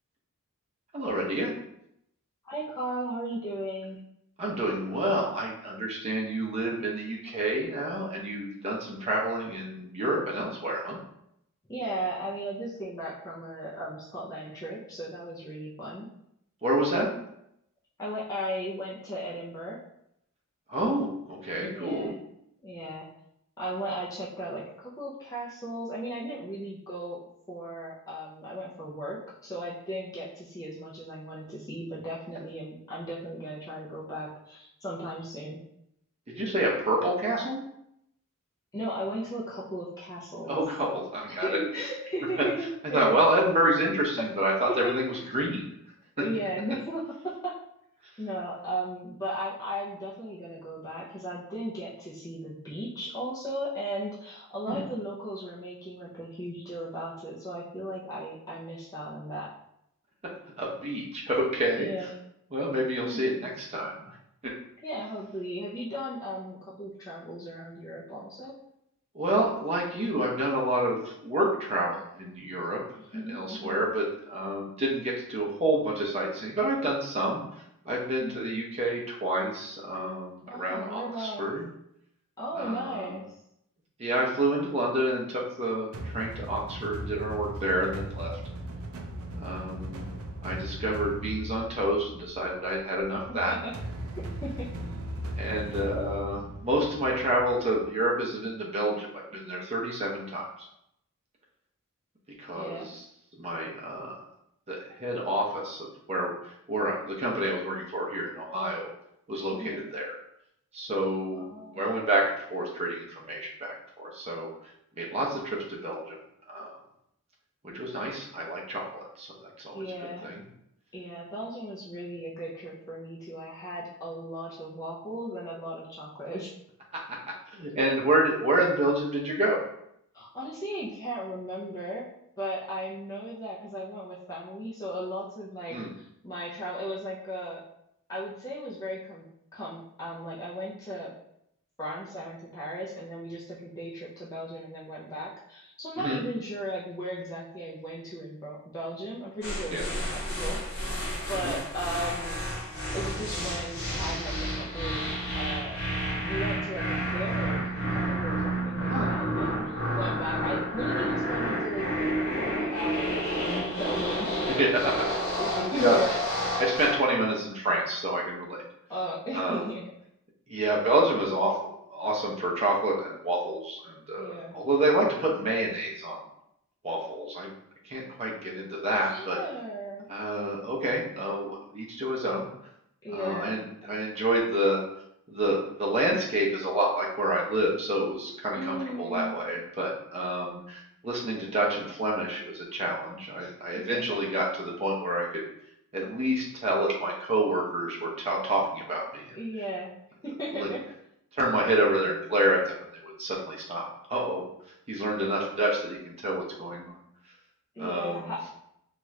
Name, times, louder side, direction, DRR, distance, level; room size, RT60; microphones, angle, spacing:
voice 1, 0.9-1.5 4.4-11.0 16.6-17.1 20.7-22.1 36.3-37.6 40.5-41.6 42.4-42.5 42.8-45.7 54.7-54.8 60.6-61.9 62.5-63.9 64.4-64.5 69.1-72.8 73.1-77.4 77.8-81.7 82.6-83.2 84.0-88.4 89.4-90.1 90.4-93.5 95.4-100.5 102.4-103.0 103.4-104.2 104.7-108.9 109.3-110.2 110.7-114.5 115.0-116.2 116.5-116.7 117.6-119.3 119.6-119.8 120.2-120.4 127.5-129.6 135.7-135.9 146.0-146.2 149.7-149.9 151.3-151.5 158.9-159.1 164.6-164.9 165.3-166.0 166.6-168.6 169.3-169.6 170.5-176.2 176.8-177.5 177.8-179.4 180.1-182.5 183.1-184.8 185.3-195.4 195.9-199.3 200.5-200.7 201.4-204.4 204.9-207.0 207.8-208.3, right 1 dB, 30° right, -2 dB, 0.7 m, -28 dB
voice 2, 2.4-4.0 11.7-16.1 18.0-19.8 21.7-22.1 22.6-23.1 23.6-27.2 27.5-35.6 38.7-40.6 41.3-43.2 44.8-45.2 46.2-47.6 48.2-59.5 61.8-62.1 63.0-63.3 64.8-68.5 73.1-73.9 78.2-78.4 80.5-81.5 82.4-83.3 93.5-93.7 94.2-94.7 102.5-102.9 109.6-109.8 111.3-112.0 119.7-120.3 120.9-126.5 130.1-132.1 132.4-137.6 138.1-139.3 139.5-141.1 141.8-150.6 151.3-152.4 152.9-155.1 155.3-155.9 156.2-161.9 162.5-164.3 165.4-166.2 168.9-169.8 174.1-174.6 178.9-180.1 183.0-183.5 188.5-189.4 193.4-193.5 193.9-194.0 199.3-199.9 200.2-200.8 207.7-208.4, right 1 dB, 15° left, -7 dB, 0.5 m, -36 dB
sound 1, 85.9-97.8, right 1 dB, 85° right, 0.4 m, -38 dB
sound 2, 149.4-167.1, equal, 50° left, 1.1 m, -30 dB
2.9 x 2.4 x 3.1 m, 0.75 s
head